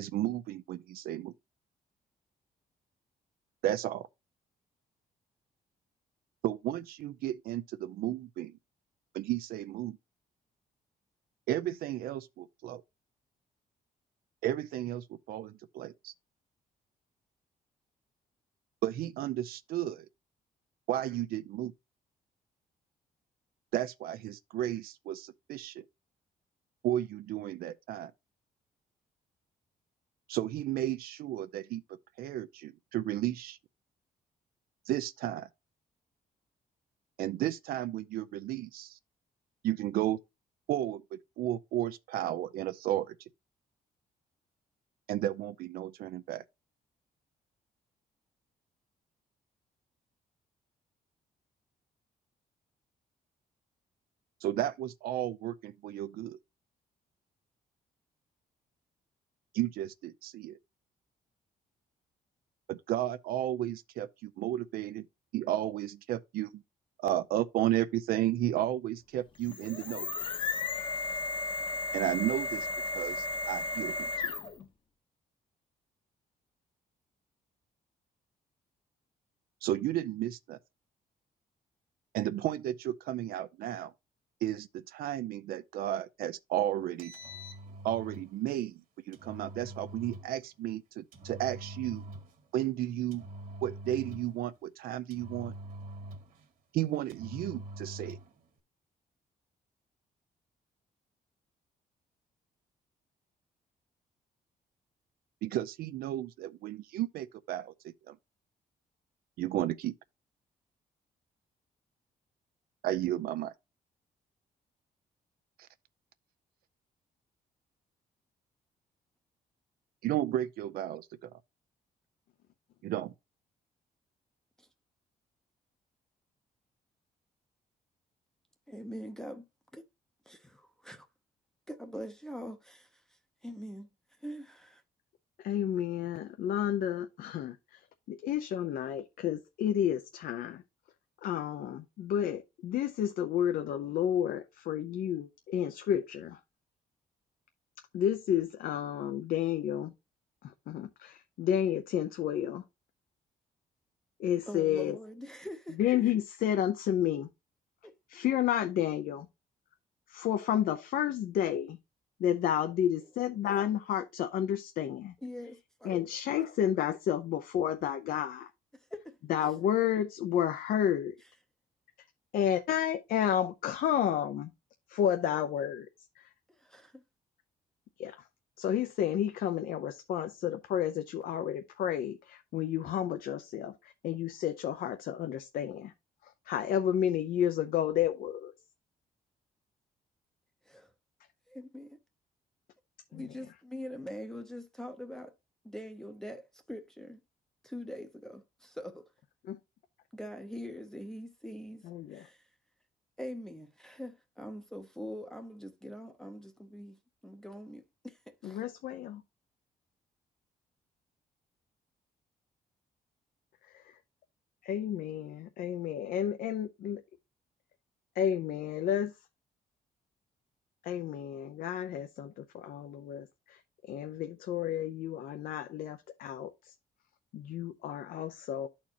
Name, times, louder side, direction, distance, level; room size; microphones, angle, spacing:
voice 1, 0.0-1.3 3.6-4.1 6.4-8.5 9.1-10.0 11.5-12.8 14.4-16.1 18.8-20.1 20.9-21.7 23.7-25.8 26.8-28.1 30.3-31.8 32.2-33.6 34.9-35.5 37.2-39.0 39.6-40.2 40.7-43.2 45.1-46.4 54.4-56.4 59.5-60.6 62.7-65.1 65.3-66.6 67.0-70.1 71.9-72.7 72.9-74.3 79.6-80.6 82.1-83.9 84.4-87.1 87.8-88.8 89.1-92.1 92.5-93.2 93.6-95.5 96.7-98.2 105.4-107.7 108.1-108.2 109.4-109.9 112.8-113.5 120.0-121.3 122.8-123.1, right 13 dB, 90° right, 0.5 m, -33 dB
sound 1, 69.4-74.7, left 3 dB, 35° left, 0.8 m, -34 dB
Engine, 86.8-88.3 89.1-90.3 91.1-92.4 93.1-94.4 95.1-96.4 97.1-98.3, right 1 dB, 70° right, 1.8 m, -45 dB
voice 2, 128.7-129.5 129.7-129.8 130.3-131.1 131.7-132.9 133.4-133.9 134.2-134.8 154.5-155.8 157.8-158.0 165.2-166.0 168.9-169.2 176.6-177.0 190.7-190.9 191.5-192.0 193.1-195.3 195.6-197.2 197.6-199.0 200.1-201.8 202.1-202.4 203.2-207.0 207.2-208.2 208.4-208.6, equal, 5° left, 0.6 m, -43 dB
voice 3, 135.4-137.8 138.1-140.6 141.2-146.4 147.9-149.9 150.4-152.6 154.2-155.0 155.8-157.3 158.1-159.3 160.1-161.8 162.2-165.1 165.8-168.5 169.3-171.2 172.3-174.5 174.9-175.9 176.2-176.3 178.0-178.2 178.6-185.9 186.2-188.5 193.1-193.3 199.4-199.6 201.8-202.3 208.4-209.2 213.7-213.9 214.6-217.0 218.2-219.1 220.8-226.7 227.3-228.7, left 10 dB, 75° left, 0.6 m, -31 dB
12.5 x 4.4 x 2.8 m
cardioid pair, 175°, 15 cm